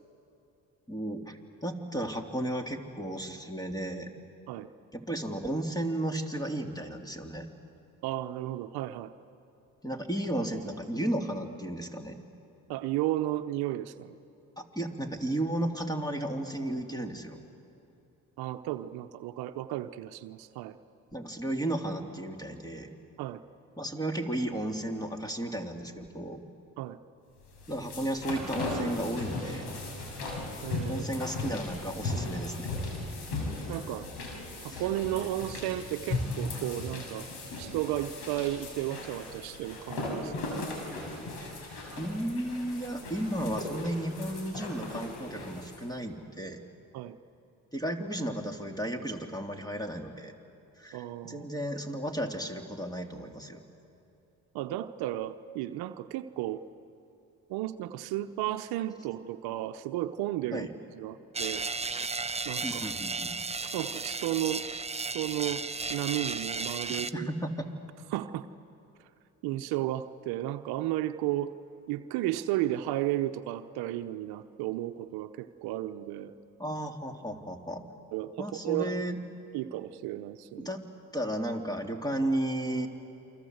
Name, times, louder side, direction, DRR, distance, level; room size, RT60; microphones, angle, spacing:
voice 1, 0.9-4.1 4.9-7.5 9.8-12.2 14.6-17.4 21.1-22.9 23.8-26.4 27.7-29.7 30.9-32.7 34.7-34.8 41.4-41.5 42.0-46.6 47.7-50.3 50.8-53.6 60.5-60.7 62.6-63.3 66.9-67.8 76.6-77.8 78.4-79.2 80.6-80.8 81.1-82.9, right 1 dB, 10° left, 4 dB, 3.3 m, -34 dB
voice 2, 8.0-9.1 12.7-14.2 18.4-20.8 23.2-23.4 26.8-27.0 30.6-31.0 33.7-34.1 34.6-37.3 37.6-40.3 46.9-47.2 50.9-51.4 54.5-56.6 57.5-60.7 61.0-61.6 62.4-62.9 63.7-64.7 65.0-67.3 68.1-68.4 69.4-71.5 71.9-76.3 78.1-79.0 79.5-80.7, right 14 dB, 80° right, 10 dB, 0.9 m, -33 dB
sound 1, 27.4-45.8, left 2 dB, 80° left, 6.1 m, -37 dB
sound 2, 61.3-67.1, right 3 dB, 15° right, 1.0 m, -34 dB
29.0 x 24.0 x 8.0 m, 2.8 s
hypercardioid pair, 50°, 38 cm